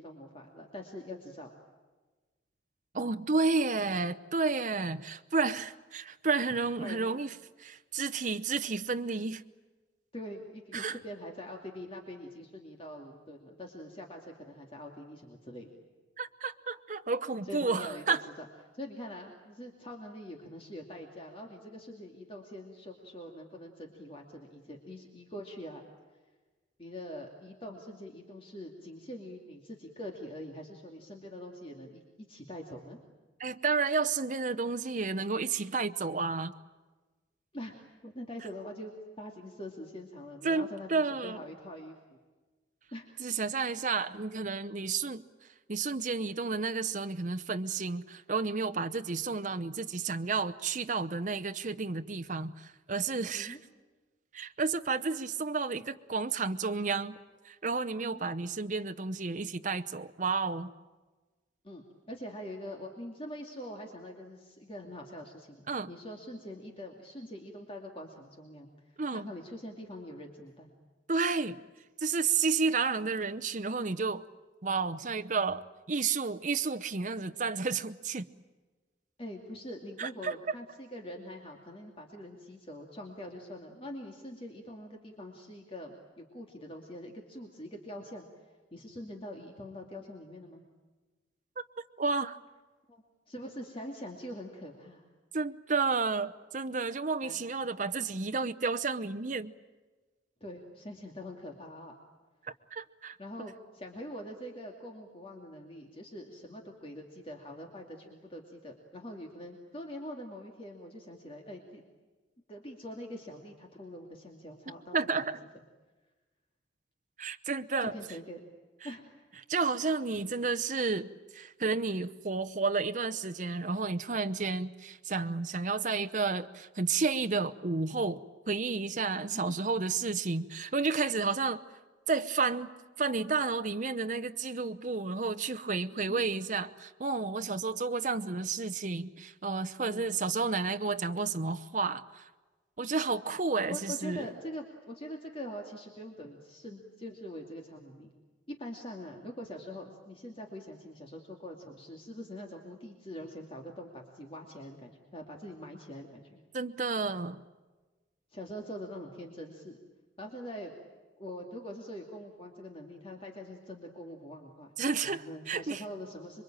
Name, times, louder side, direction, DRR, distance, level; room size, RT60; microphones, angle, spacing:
voice 1, 0.0-1.5 6.8-7.1 10.1-15.7 17.4-18.0 18.4-18.5 18.7-25.8 26.8-33.0 37.5-37.8 38.0-42.2 42.9-43.1 53.3-53.6 57.9-58.2 61.6-68.7 69.1-70.7 79.2-88.3 88.7-90.6 92.9-95.0 97.2-97.4 100.4-102.0 103.2-111.8 112.5-115.3 117.8-118.4 118.8-119.1 129.3-129.6 136.0-136.2 139.8-140.1 143.7-148.1 148.6-156.4 158.3-159.8 160.2-160.8 161.2-164.7 165.0-166.4, equal, 30° left, 1 dB, 2.5 m, -44 dB
voice 2, 2.9-7.3 7.6-9.4 10.7-11.0 16.2-18.2 33.4-36.5 40.4-41.4 43.2-45.2 45.7-53.6 54.3-57.1 57.4-60.7 65.7-65.9 69.0-69.3 71.1-71.6 72.0-74.2 74.6-78.3 80.0-80.5 92.0-92.4 95.3-99.5 102.7-103.5 114.9-115.4 117.2-117.9 119.5-131.6 132.1-132.7 133.0-142.3 142.8-144.3 156.5-157.4 164.8-165.8, right 4 dB, 40° right, 8 dB, 0.8 m, -31 dB
27.0 x 23.5 x 9.0 m, 1.2 s
head